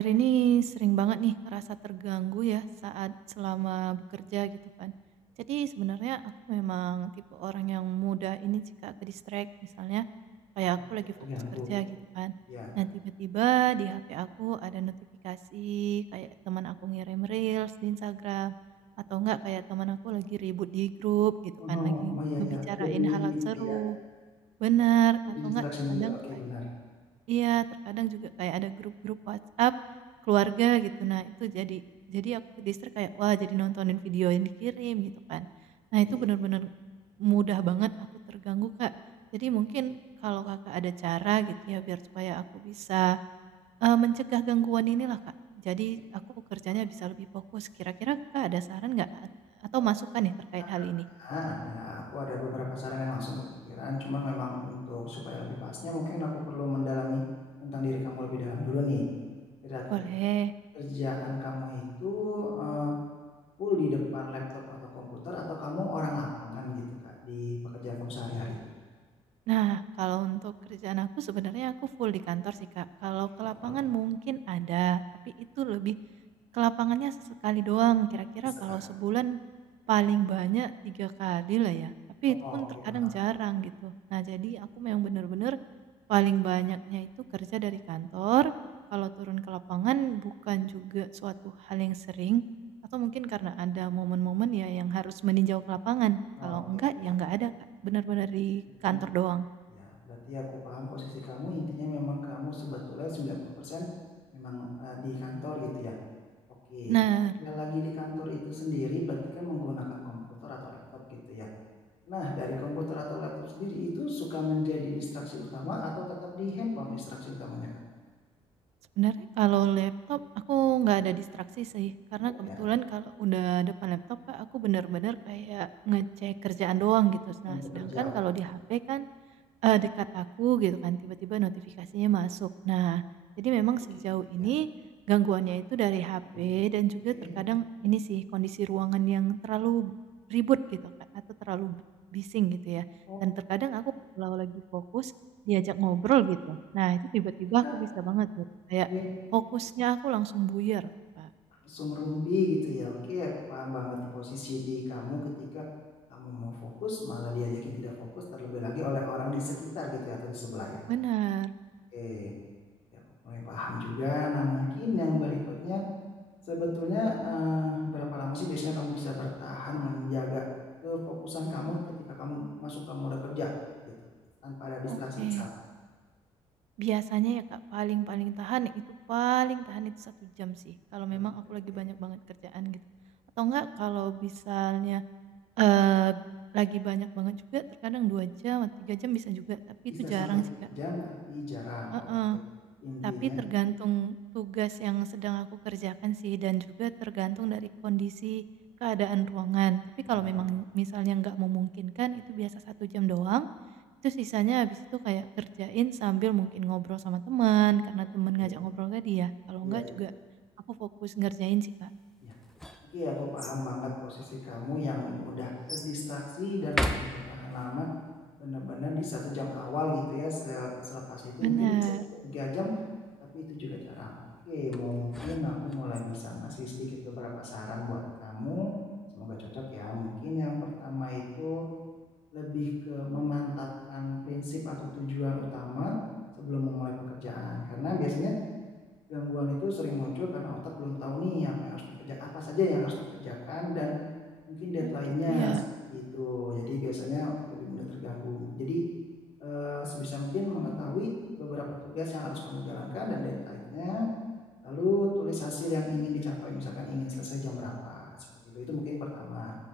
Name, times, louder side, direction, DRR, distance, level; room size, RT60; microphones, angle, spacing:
voice 1, 0.0-4.9 5.5-6.2 6.5-9.5 9.8-10.0 10.6-11.1 11.5-11.9 12.1-12.3 12.8-14.9 15.2-18.5 19.1-24.0 24.6-25.2 25.4-26.2 27.3-29.7 30.3-31.8 32.1-35.5 35.9-36.7 37.2-37.9 38.3-38.9 39.3-40.0 40.2-43.2 43.8-45.2 45.6-46.0 46.5-49.3 49.7-51.1 59.9-60.5 69.5-71.7 72.0-75.0 75.6-76.0 76.5-77.2 77.4-79.4 79.9-81.9 82.2-85.6 86.1-88.5 88.9-92.4 92.9-97.5 97.8-99.5 106.9-107.3 119.0-120.2 120.5-121.2 121.6-124.0 124.3-129.1 129.6-131.5 131.8-133.0 133.4-134.7 135.1-139.9 140.3-140.6 141.5-141.8 142.1-142.9 143.2-143.8 144.2-145.1 145.5-148.4 148.7-148.9 149.3-150.8 151.2-151.3 160.9-161.5 174.9-175.5 176.8-177.4 177.7-178.7 179.1-179.9 180.2-182.2 182.5-182.8 183.4-185.0 185.6-186.2 186.5-189.6 190.0-190.4 191.9-192.4 193.0-198.4 198.8-199.8 200.1-202.5 202.8-203.5 204.0-204.8 205.0-210.1 210.8-211.9 221.4-222.0 244.8-245.0 245.3-245.6, right 12 dB, 90° right, 16 dB, 0.5 m, -29 dB
voice 2, 11.2-11.7 12.5-12.7 21.6-23.8 25.3-26.7 49.7-49.9 50.8-50.9 51.2-57.2 57.6-59.0 59.6-60.0 60.7-62.9 63.6-68.5 73.6-73.8 78.7-78.8 82.3-82.6 82.9-83.0 96.4-96.6 97.0-97.1 98.9-99.0 99.7-103.9 104.3-105.9 106.7-107.0 107.4-110.8 111.1-111.5 112.1-117.7 122.4-122.6 127.5-128.1 134.4-134.5 137.2-137.3 143.1-143.2 147.6-147.8 148.9-149.0 151.6-155.6 156.1-160.8 161.9-162.3 163.2-165.8 166.5-170.4 170.8-171.8 172.2-173.5 173.8-173.9 174.4-175.5 181.1-181.2 189.9-190.4 190.7-192.1 192.8-193.4 200.1-200.4 208.4-208.5 209.6-209.9 212.2-212.3 212.9-217.9 218.4-221.7 222.2-222.7 223.3-224.1 224.5-228.7 229.1-231.6 232.3-236.0 236.4-238.3 239.1-243.9 244.5-245.6 245.9-248.8 249.4-251.1 251.4-254.1 254.6-258.2 258.5-259.6, left 3 dB, 70° left, -3 dB, 3.6 m, -34 dB
sound 1, 212.3-213.6 214.4-214.5 215.7-216.0 216.6-217.7 224.7-226.0, left 1 dB, 5° left, 0.7 m, -36 dB
20.5 x 7.8 x 4.5 m, 1.4 s
cardioid pair, 165°, 11 cm